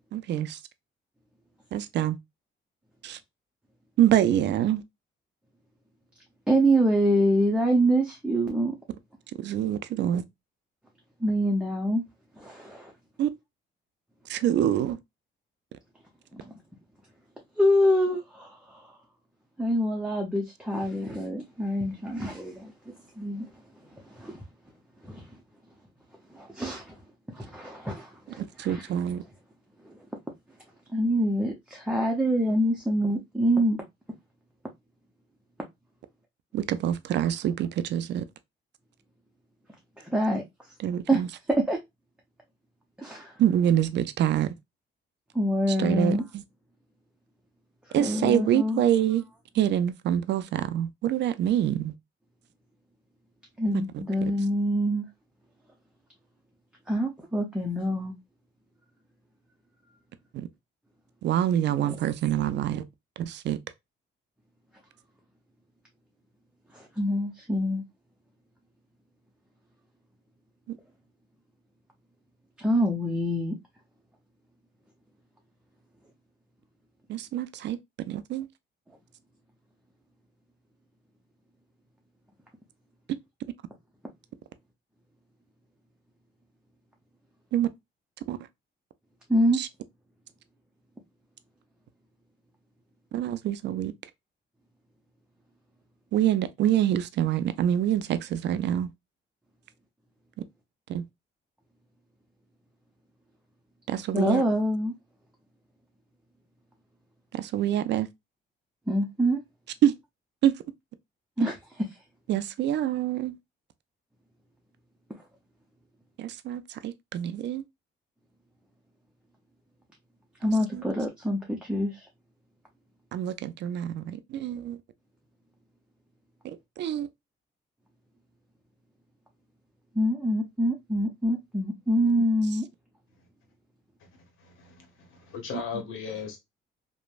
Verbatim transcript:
I'm pissed. That's dumb. But yeah. Anyways, I miss you. What you doing? Laying down. Too. I ain't gonna lie, bitch tired, but I ain't trying to go back to sleep. That's too tired. I need to get tatted. I need some new ink. We could both put our sleepy pictures up. Facts. There we go. We get this bitch tired. Word. Straight up. It say replay hidden from profile. What do that mean? It doesn't mean. I don't fucking know. Well, I only got one person in my bio. That's sick. Let's see. Oh, wait. That's my type, but nothing. Come on. Hmm? What else be so weak? We in we in Houston right now. I mean, we in Texas right now. That's where we oh. at. That's where we at, Beth. Mm-hmm. Yes, we are. Yes, my type, nigga. I'm about to put up some pictures. I'm looking through mine right now. Right now. Mm, mm, mm, mm, mm, mm. What y'all ugly ass?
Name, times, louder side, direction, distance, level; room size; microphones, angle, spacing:
voice 1, 0.1-0.6 1.7-2.2 3.0-3.2 4.0-4.8 9.4-10.2 13.2-13.3 14.3-15.0 28.4-29.2 36.5-38.2 40.8-41.3 43.4-44.5 45.7-46.4 47.9-49.2 49.5-51.9 53.7-54.3 60.3-60.5 61.2-62.8 63.2-63.6 70.7-70.8 77.1-77.8 78.1-78.5 87.5-87.7 88.3-88.4 89.5-89.7 93.1-93.9 96.1-98.9 100.9-101.0 103.9-104.4 107.3-108.1 109.8-109.9 110.4-110.5 112.3-113.4 116.2-117.6 120.7-120.8 123.1-124.8 126.4-127.1 135.5-135.6, right 11 dB, 60° right, 0.4 m, -26 dB
voice 2, 6.5-8.7 11.2-12.0 12.4-12.9 16.3-16.5 17.6-18.8 19.6-23.5 24.1-24.4 25.0-25.3 26.3-27.0 27.3-28.8 29.8-29.9 30.9-33.8 40.0-40.4 41.1-41.2 41.5-41.8 43.0-43.3 45.3-46.2 48.0-48.8 53.6-55.0 56.9-58.1 61.8-62.0 66.7-67.8 72.6-73.5 89.3-89.6 104.1-104.9 108.9-109.4 111.4-111.5 115.1-115.2 120.4-122.0 129.9-132.6, equal, 5° right, 0.6 m, -25 dB
voice 3, 134.4-136.4, left 7 dB, 85° left, 0.9 m, -37 dB
3.1 x 2.2 x 2.3 m
cardioid pair, 90°, 20 cm